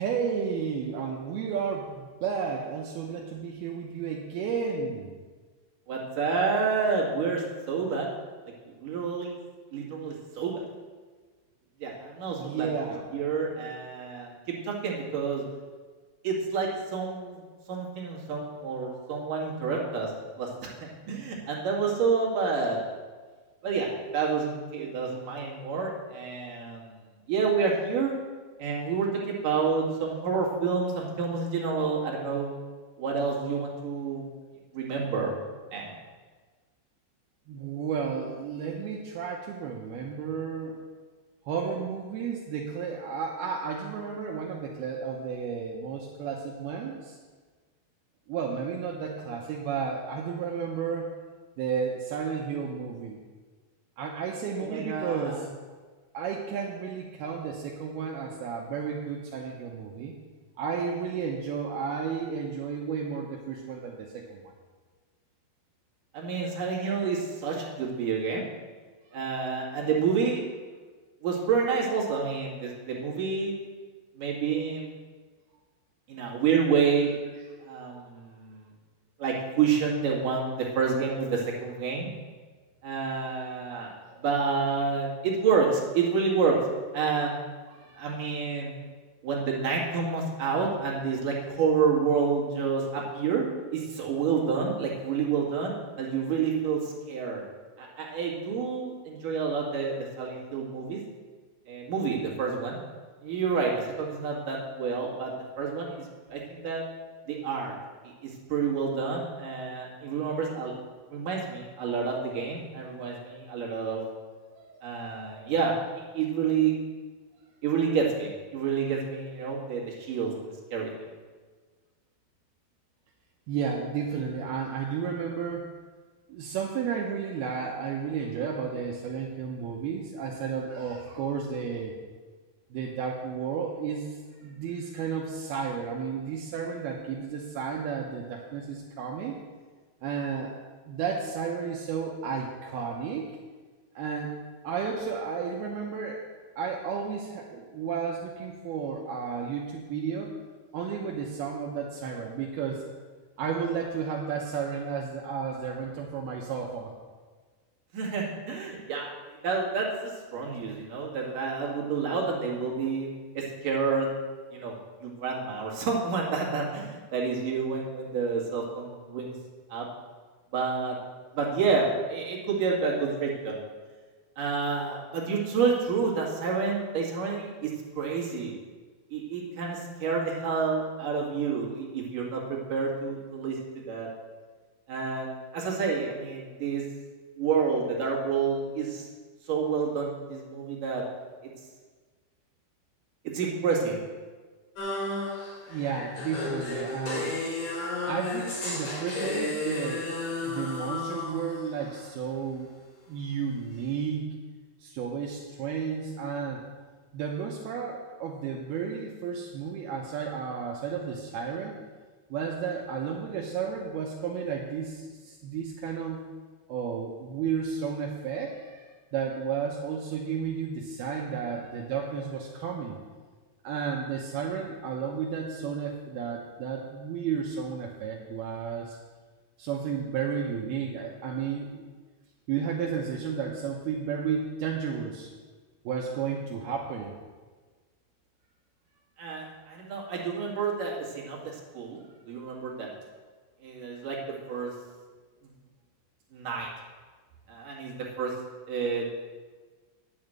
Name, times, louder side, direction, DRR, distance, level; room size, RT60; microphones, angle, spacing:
voice 1, 0.0-5.1 12.4-13.1 37.5-40.8 41.5-47.2 48.3-51.1 51.6-53.2 54.0-55.5 56.1-60.1 60.6-64.5 87.7-88.1 114.5-115.5 123.5-125.7 126.3-131.9 132.7-139.4 140.0-140.5 140.9-143.3 144.0-144.4 144.6-146.2 146.6-150.3 150.7-152.8 153.4-156.9 195.7-197.3 198.1-200.1 200.5-202.7 203.1-204.3 204.8-206.6 207.1-211.8 212.3-216.2 216.7-223.0 223.6-229.0 229.6-231.9 232.5-235.3 235.9-237.1, right 6 dB, 80° right, -1 dB, 2.8 m, -32 dB
voice 2, 5.9-8.1 8.8-9.3 9.7-10.7 11.8-12.7 13.1-15.4 16.2-17.4 17.7-20.1 20.4-22.8 23.6-27.0 27.3-28.1 28.6-32.5 33.0-34.3 34.7-35.3 35.7-36.0 54.6-55.4 66.1-68.5 69.1-70.4 71.2-73.5 74.2-74.9 76.1-77.1 77.6-78.7 79.2-82.1 82.8-86.6 86.9-87.4 87.9-88.8 89.2-93.5 93.7-97.4 97.8-101.0 101.7-102.8 103.2-106.8 107.3-107.8 108.2-110.7 111.1-114.0 114.8-116.8 117.6-120.3 120.7-120.9 157.9-163.1 163.4-164.1 164.5-169.3 169.7-169.9 170.5-171.0 171.3-173.6 174.4-178.5 179.1-184.1 184.9-186.8 187.4-189.1 189.4-191.0 191.4-191.5 193.3-194.0 239.2-242.9 243.6-244.7 246.3-246.7 247.5-248.3 248.7-249.2, right 5 dB, 60° right, -3 dB, 3.4 m, -29 dB
sound 1, 194.8-202.0, left 2 dB, 60° left, 4.7 m, -33 dB
9.6 x 7.2 x 7.7 m, 1.4 s
omnidirectional pair, 4.6 m